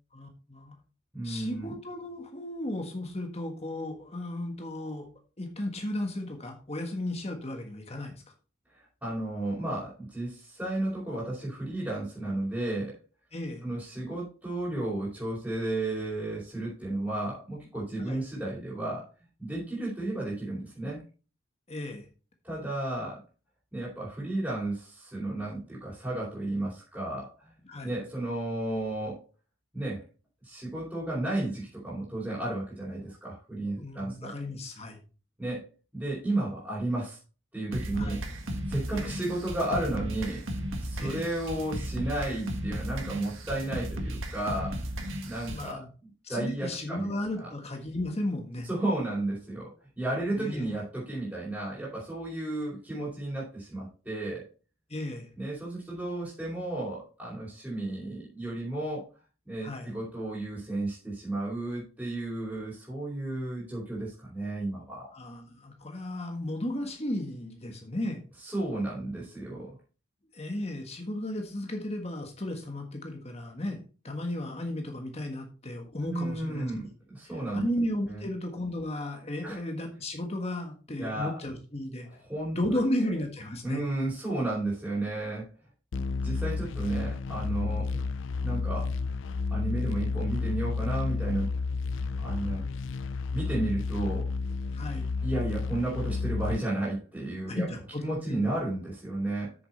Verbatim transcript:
ああ、うー仕ん。事の方をそうすると、こう、うーんと、一旦中断するとか、お休みにしちゃうってわけにはいかないんですか？あの、まあ、実際のところ私フリーランスなので、ええ、その仕事量を調整するっていうのは、もう結構自はい。分次第では、できると言えばできるんですね。ええ、ただ、ね、やっぱフリーランスのなんていうか、差がと言いますか、ね、はい。その、ね、仕事がない時期とかも当然あるわけじゃないですか、フリーランうん、スだと。わかります。はい。ね。で、今はありますっていう時に、はい。せっかく仕事があるのに、それええ。をしないっていうのはなんかもったいないというか、なんまあ、か常に仕罪悪感事があるとはみたいな。限りませんもんね。そうなんですよ。やれる時にええ、やっとけみたいな、やっぱそういう気持ちになってしまって、ええ、ね、そうするとどうしても、あの、趣味よりも、ね、仕はい。事を優先してしまうっていう、そういう状況ですかね、今は。ああ、これはもどかしいですね。そうなんですよ。ええ、仕事だけ続けてればストレス溜まってくるからね、たまにはアニメとか見たいなって思ううーかもしれないん、し、そうなんですアニメを見てよね。ると今度は、ええ、だって仕事がって思っいや、ちゃうしで、ほん堂々巡りになっちゃいますね。うーん、そうなんですよね。実際ちょっとね、あの、なんか、アニメでもいっぽん見てみようかなみたいな、あの、見てみると、はい。いやいや、こんなことしてる場合じゃないっていう、はい、やっぱ気持ちになるんですよね。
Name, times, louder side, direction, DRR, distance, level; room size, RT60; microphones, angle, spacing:
voice 1, 0.1-0.8 1.2-5.1 5.4-8.1 13.3-13.6 18.0-18.2 21.7-22.1 27.6-28.0 33.7-35.0 37.9-38.2 38.9-39.1 41.0-41.2 45.4-45.9 46.2-48.7 50.4-50.7 54.9-55.3 59.6-59.9 65.1-68.2 70.3-73.8 74.0-76.7 77.2-82.1 82.5-83.8 94.7-95.1 97.5-98.5, left 1 dB, 30° left, 4 dB, 1.5 m, -34 dB
voice 2, 1.1-1.7 9.0-12.9 13.6-19.1 19.4-21.0 22.4-23.2 23.7-27.5 27.8-29.2 29.7-30.0 30.4-34.3 35.4-35.6 35.9-37.2 37.5-44.7 45.2-45.8 46.3-47.1 47.4-47.5 48.6-54.4 55.4-59.1 59.4-65.1 68.4-69.8 76.0-77.6 78.0-78.3 79.4-79.6 81.0-81.4 82.3-82.6 83.0-83.1 83.6-85.5 86.2-88.0 88.4-88.9 89.5-91.5 92.2-92.6 93.3-94.3 95.2-97.7 98.0-99.5, right 2 dB, 10° right, -7 dB, 4.3 m, -33 dB
sound 1, 37.7-45.7, equal, 65° right, 1.6 m, -35 dB
sound 2, 85.9-96.6, left 4 dB, 65° left, 0.5 m, -31 dB
8.2 x 7.3 x 4.2 m, 0.35 s
head